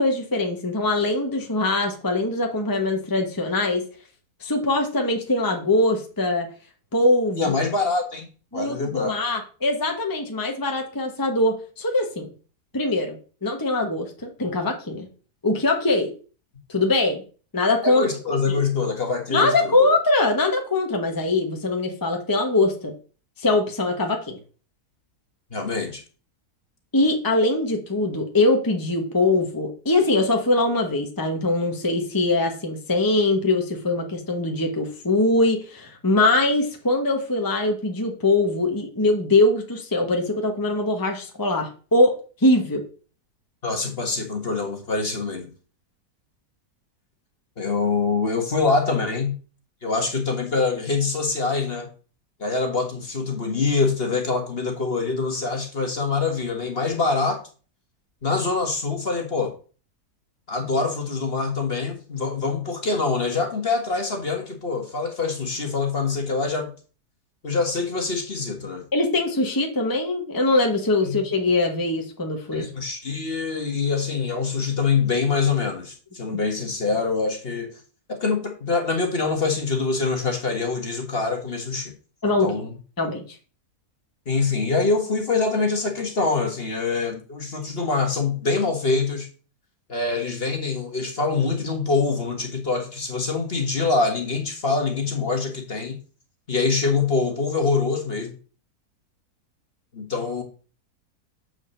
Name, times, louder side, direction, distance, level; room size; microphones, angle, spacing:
voice 1, 0.0-3.8 4.4-6.5 6.9-7.5 8.5-12.3 12.7-15.1 15.4-16.1 16.7-17.2 17.5-18.1 18.5-18.6 19.3-22.9 23.4-24.4 26.9-42.8 68.9-72.7 82.2-82.6 83.0-83.2, left 2 dB, 15° left, 1.3 m, -22 dB
voice 2, 7.3-8.3 8.5-9.2 17.8-19.8 25.5-26.0 43.6-45.5 47.6-49.4 49.8-51.9 52.4-57.4 58.2-59.5 60.5-66.7 67.4-68.8 71.0-71.2 72.5-77.7 78.1-81.9 82.3-82.7 84.3-89.3 89.9-96.0 96.5-98.3 99.9-100.4, left 4 dB, 40° left, 1.7 m, -24 dB
7.7 x 4.8 x 6.9 m
omnidirectional pair, 1.7 m